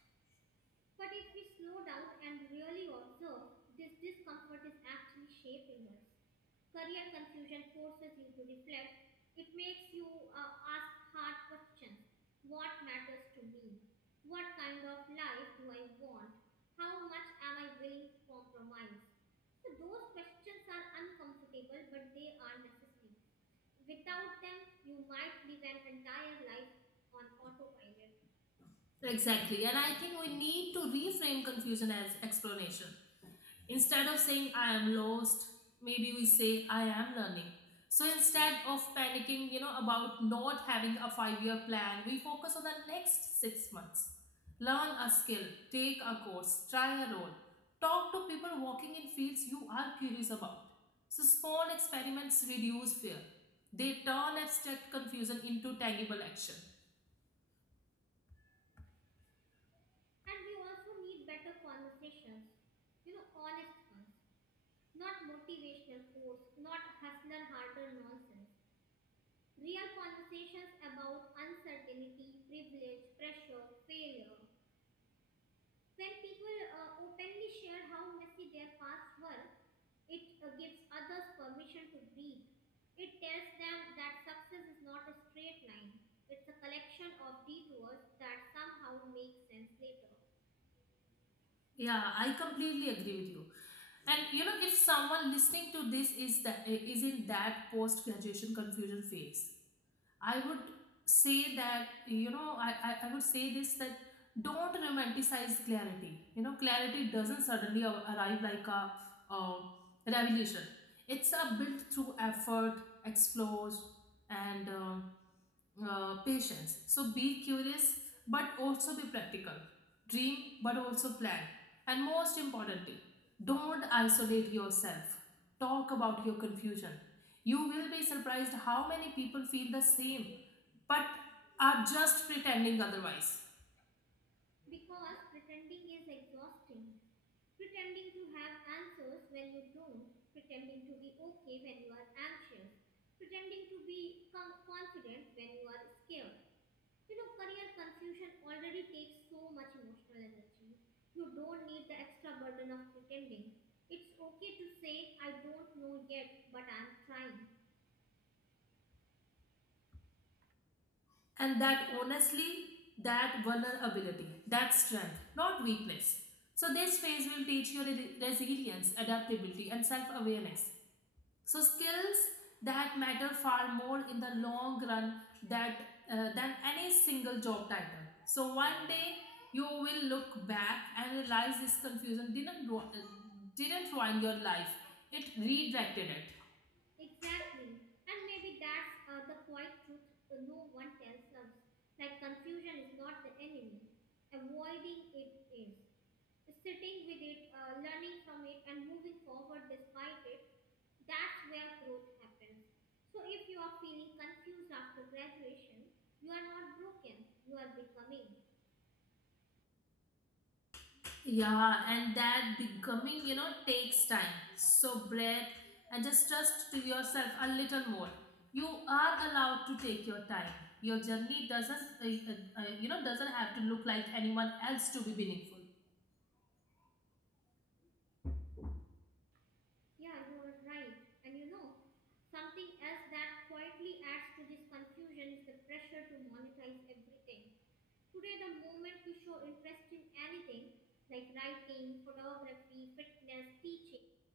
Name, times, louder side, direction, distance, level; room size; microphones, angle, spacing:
voice 1, 1.0-6.1 6.7-9.0 9.4-12.0 12.4-13.9 14.2-16.4 16.8-19.1 19.6-23.2 23.8-26.8 27.1-28.1 60.3-62.5 63.1-64.1 64.9-68.5 69.6-74.5 76.0-79.6 80.1-82.5 83.0-86.0 86.3-90.2 134.7-137.0 137.6-142.8 143.2-146.4 147.1-150.8 151.1-153.6 153.9-157.5 187.0-191.6 192.0-193.9 194.3-195.8 196.5-200.5 201.0-202.6 203.1-205.9 206.2-208.4 230.0-231.9 232.3-237.5 238.1-240.8 241.1-244.0, right 5 dB, 50° right, 0.3 m, -50 dB
voice 2, 29.0-32.9 33.2-35.3 35.8-37.5 37.9-44.1 44.6-47.3 47.8-50.6 51.1-53.3 53.7-56.6 91.8-99.3 100.2-100.6 101.1-104.0 104.4-109.7 110.1-110.7 111.1-113.8 114.3-115.1 115.8-117.9 118.3-119.6 120.1-121.5 121.9-123.0 123.4-125.1 125.6-127.0 127.4-130.4 130.9-131.2 131.6-133.4 161.4-162.6 163.0-166.1 166.6-170.6 171.5-172.3 172.6-175.1 175.4-186.2 210.7-215.5 215.9-218.2 218.5-225.6 228.2-228.8, left 2 dB, 15° left, 0.5 m, -36 dB
12.0 x 4.3 x 2.5 m
head